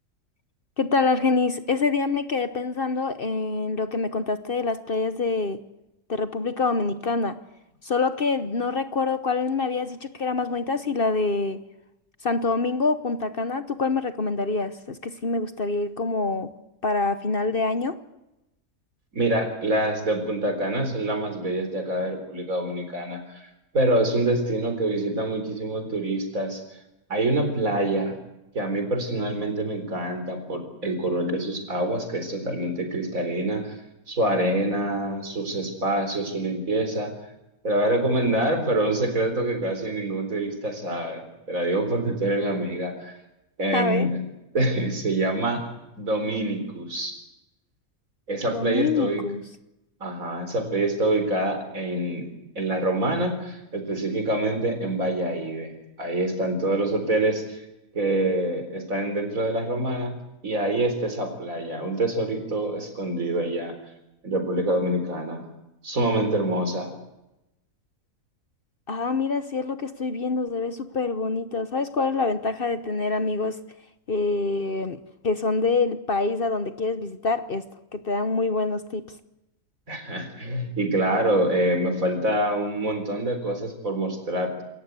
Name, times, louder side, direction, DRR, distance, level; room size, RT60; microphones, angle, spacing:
voice 1, 0.8-5.6 6.1-7.4 7.8-11.6 12.2-16.5 16.8-18.0 43.7-44.1 48.5-49.4 68.9-73.6 74.1-79.1, left 3 dB, 45° left, 11 dB, 1.0 m, -26 dB
voice 2, 19.1-23.5 23.7-26.6 27.1-28.1 28.5-33.8 34.1-37.1 37.6-41.2 41.5-43.1 43.6-44.1 44.5-45.6 46.0-47.1 48.3-49.2 50.0-52.2 52.6-55.7 56.0-57.6 57.9-60.1 60.4-63.7 64.2-65.5 65.8-66.9 79.9-84.6, right 1 dB, 70° right, 6 dB, 4.5 m, -26 dB
28.0 x 14.5 x 8.1 m, 0.92 s
omnidirectional pair, 1.5 m